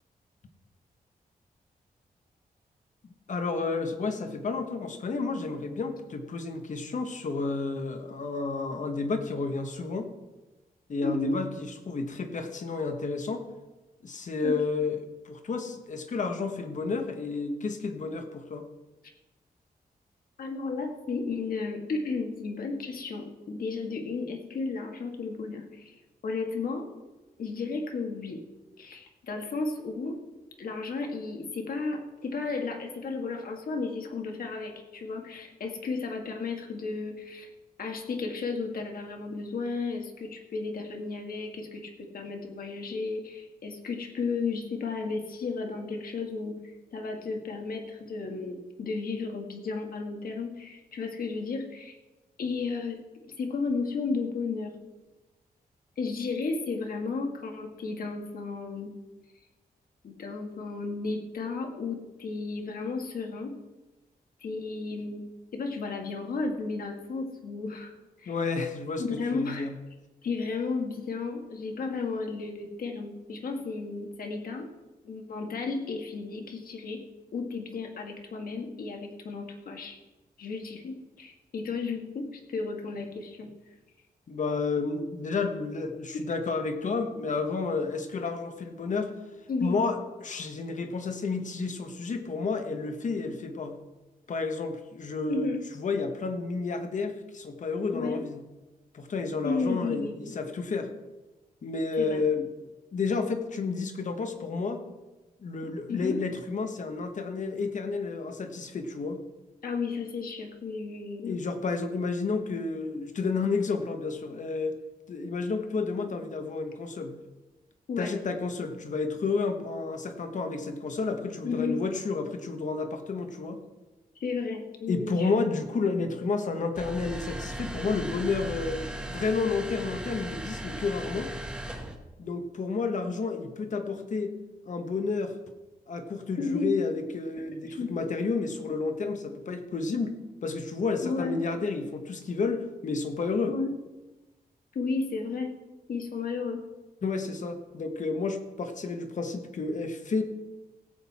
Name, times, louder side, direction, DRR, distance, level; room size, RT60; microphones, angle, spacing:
voice 1, 3.3-10.1 10.9-13.4 14.0-18.7 68.3-69.7 84.3-89.1 89.6-93.7 94.3-95.5 95.8-98.4 98.9-100.9 101.6-102.5 102.9-104.8 105.4-109.2 111.3-114.8 115.1-117.2 118.0-123.6 124.9-131.3 132.2-134.4 134.7-135.3 135.9-143.5 147.0-150.2, left 4 dB, 55° left, 6 dB, 1.3 m, -31 dB
voice 2, 11.0-11.4 14.4-14.6 20.4-25.9 26.2-26.9 27.4-28.4 28.8-30.2 30.6-37.5 37.8-52.0 52.4-53.0 53.4-54.8 56.0-58.9 60.0-63.6 64.4-65.2 65.5-67.9 68.2-68.3 69.0-69.7 70.2-74.7 75.0-77.0 77.3-80.0 80.4-83.5 86.1-86.2 89.5-89.8 95.3-95.6 97.9-98.2 99.4-100.3 102.0-102.2 105.9-106.2 109.6-111.4 117.9-118.1 121.4-121.8 124.2-125.3 136.4-136.8 137.6-137.9 141.0-141.4 143.5-143.7 144.7-145.5 145.9-146.6, left 4 dB, 70° left, 3 dB, 1.9 m, -33 dB
sound 1, 126.8-132.0, right 1 dB, 5° right, 1.1 m, -37 dB
17.0 x 7.9 x 4.3 m, 1.1 s
wide cardioid pair, 145°, 15 cm